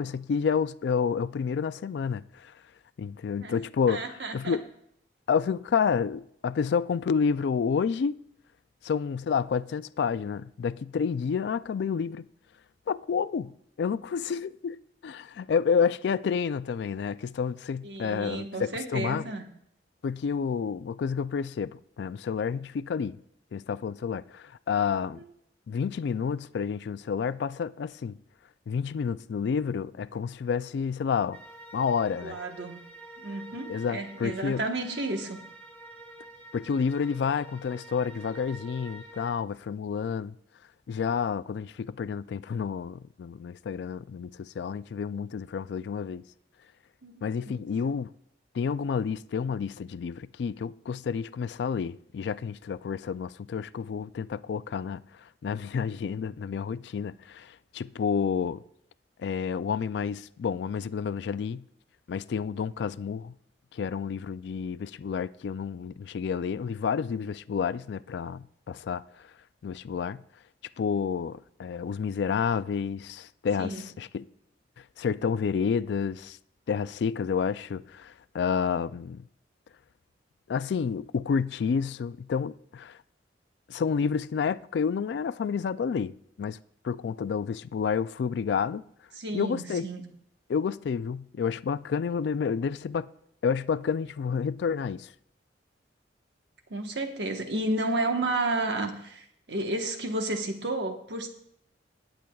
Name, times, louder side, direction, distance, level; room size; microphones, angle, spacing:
voice 1, 0.0-2.5 3.0-4.0 4.3-4.6 5.3-8.2 8.8-12.3 12.9-13.5 13.8-14.8 15.0-19.2 20.0-23.2 23.5-25.2 25.7-28.2 28.7-31.4 31.7-32.4 33.7-34.6 36.5-40.4 40.9-46.2 47.2-48.1 48.5-55.0 55.4-58.6 59.2-61.6 62.1-63.3 63.7-69.0 69.6-70.2 70.8-74.2 75.0-76.4 76.7-79.2 80.5-83.0 83.7-86.1 86.4-86.6 86.8-88.9 89.3-89.9 90.5-93.1 93.4-95.1, left 6 dB, 65° left, 0.3 m, -29 dB
voice 2, 3.9-4.6 17.8-19.5 25.2-25.3 32.2-32.8 33.2-35.4 47.0-47.7 73.6-73.8 89.2-90.1 96.7-101.3, right 2 dB, 65° right, 1.2 m, -32 dB
sound 1, 31.3-39.3, right 2 dB, 10° left, 1.9 m, -48 dB
20.0 x 9.0 x 2.3 m
head